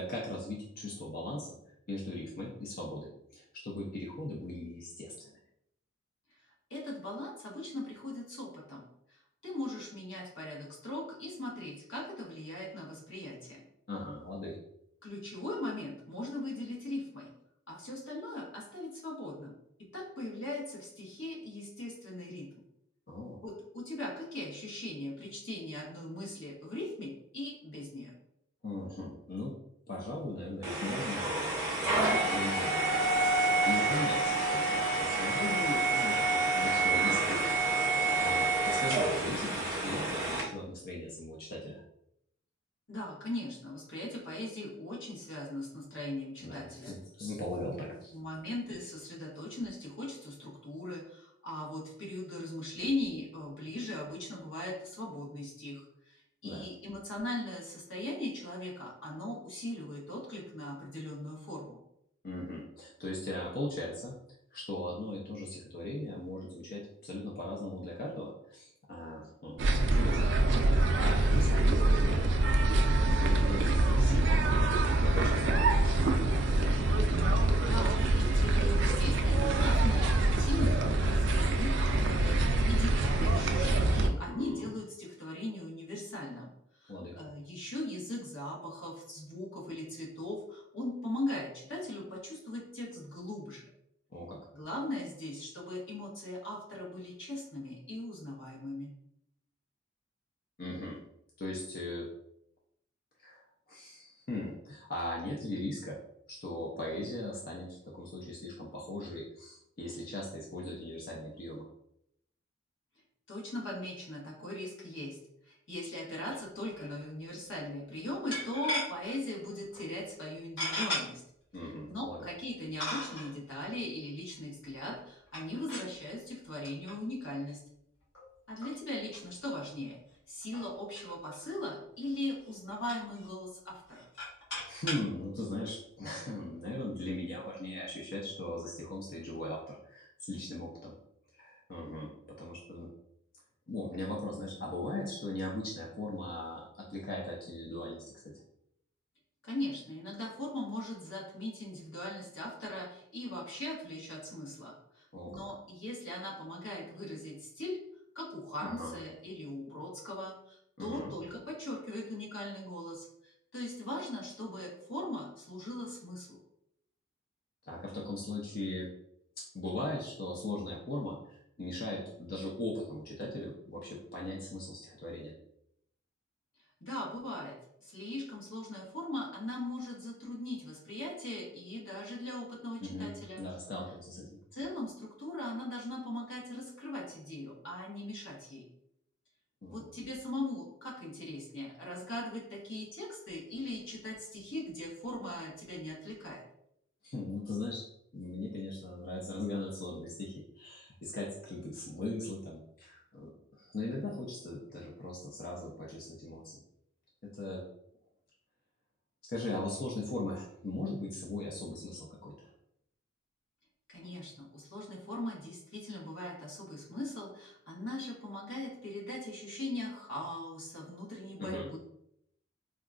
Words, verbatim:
Как развить чувство баланса между рифмой и свободой, чтобы переходы были естественными? Этот баланс обычно приходит с опытом. Ты можешь менять порядок строк и смотреть, как это влияет на восприятие. Ага, лады. Ключевой момент можно выделить рифмой, а все остальное оставить свободным. И так появляется в стихе естественный ритм. О. Вот у тебя какие ощущения при чтении одной мысли в рифме и без нее? Мгм. Ну, пожалуй, наверное, рифмованно как-то не не понять, а свободно ли это вызвало настроение. Вот. Расскажи, вот есть ли впечатление на настроение самого читателя? Да, конечно, восприятие поэзии очень связано с настроением Да, читателя. предполагал так. В моменты сосредоточенности хочется структуры, а вот в периоды размышлений э, ближе обычно бывает свободный стих. Да. И эмоциональное состояние человека, оно усиливает отклик на определенную форму. Мгм. То есть, а, получается, что одно и то же стихотворение может звучать абсолютно по-разному для каждого. А, ну, интересно. А есть ли какие-то категории стихотворений, которые часто звучат по-разному? Да, эти естественные рифмы сильно сильны в идиллии, и они делают стихотворение универсальным. Лады. Еще язык запахов, звуков или цветов, он помогает читателю почувствовать текст глубже. О как. Главное здесь, чтобы эмоции автора были честными и узнаваемыми. Мгм. То есть, э, хм, а нет ли риска, что поэзия станет в таком случае слишком похожей, если часто использовать универсальные приемы? Точно подмечено, такой риск есть. Если опираться только на универсальные приемы, то поэзия будет терять свою индивидуальность. Мгм. Но Полагаю. какие-то необычные детали или личный взгляд, они возвращают стихотворению уникальность. А для тебя лично что важнее? Сила общего посыла или узнаваемый голос автора? Хм, ну, ты знаешь, наверное, для меня важнее ощущать, что за стихом стоит живой автор с личным опытом. Мгм. Потому что, о, у меня вопрос, знаешь, а бывает, что необычная форма отвлекает от индивидуальности, кстати? Конечно, иногда форма может затмить индивидуальность автора и вообще отвлечь от смысла. О, как. Но если она помогает выразить стиль, как у Ага. Хармса или у Бродского, то Мгм. только подчеркивает уникальный голос. То есть важно, чтобы форма служила смыслу. Так, а в таком случае бывает, что сложная форма мешает даже опытному читателю вообще понять смысл стихотворения? Да, бывает. Слишком сложная форма, она может затруднить восприятие и даже для опытного Мгм. читателя. Да, сталкивался с этим. В целом структура, она должна помогать раскрывать идею, а не мешать ей. Вот Мгм. тебе самому как интереснее, разгадывать такие тексты или читать стихи, где форма тебя не отвлекает? Хм, ну, ты знаешь, мне, конечно, нравится разгадывать сложные стихи, искать скрытые смыслы там. э, Но иногда хочется даже просто сразу почувствовать эмоции. Это, скажи, а у сложной формы может быть свой особый смысл какой-то? Конечно, у сложной формы действительно бывает особый смысл. Она же помогает передать ощущение хаоса, внутренней Мгм. борьбы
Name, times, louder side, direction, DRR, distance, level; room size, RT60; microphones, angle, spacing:
voice 1, 0.0-1.6 1.9-5.4 13.9-14.6 23.1-23.4 28.6-29.5 29.9-33.3 33.6-37.9 38.1-41.8 46.4-48.2 56.4-56.8 62.2-64.1 64.5-69.6 69.9-70.5 70.7-72.3 73.2-76.2 83.9-84.7 86.9-87.2 94.1-94.4 100.6-101.1 101.4-102.1 103.2-106.0 106.3-111.7 121.5-122.3 134.7-141.0 141.3-142.9 143.7-148.3 155.1-155.4 158.6-158.9 160.8-161.1 167.6-168.9 169.4-175.3 182.8-184.4 189.6-189.9 197.0-197.8 198.1-206.6 207.2-207.6 209.2-212.5 221.4-221.7, left 2 dB, 50° left, -2 dB, 0.5 m, -39 dB
voice 2, 6.7-13.6 15.0-17.3 17.7-22.6 23.4-28.1 42.9-47.0 48.1-61.8 77.6-86.5 86.8-93.6 94.5-98.9 113.3-115.2 115.4-121.2 121.6-127.6 128.5-130.0 130.3-134.1 149.4-157.8 158.1-166.4 176.8-183.4 184.5-188.7 189.7-196.4 213.9-221.8, left 1 dB, 85° left, -3 dB, 1.2 m, -40 dB
sound 1, 30.6-40.4, right 3 dB, 15° right, 0.6 m, -29 dB
sound 2, 69.6-84.1, right 2 dB, 65° right, 0.3 m, -26 dB
sound 3, 116.3-116.5 116.8-116.9 118.3-119.1 119.7-119.8 120.6-121.0 121.9-122.0 122.8-123.3 125.3-125.9 126.6-126.9 127.3-127.4 128.1-128.2 128.6-128.7 129.1-129.2 129.5-129.6 129.9-130.0 130.4-131.4 132.0-132.2 132.4-133.3 133.9-135.1, left 1 dB, 65° left, 1.3 m, -37 dB
3.7 x 2.3 x 2.4 m, 0.74 s
head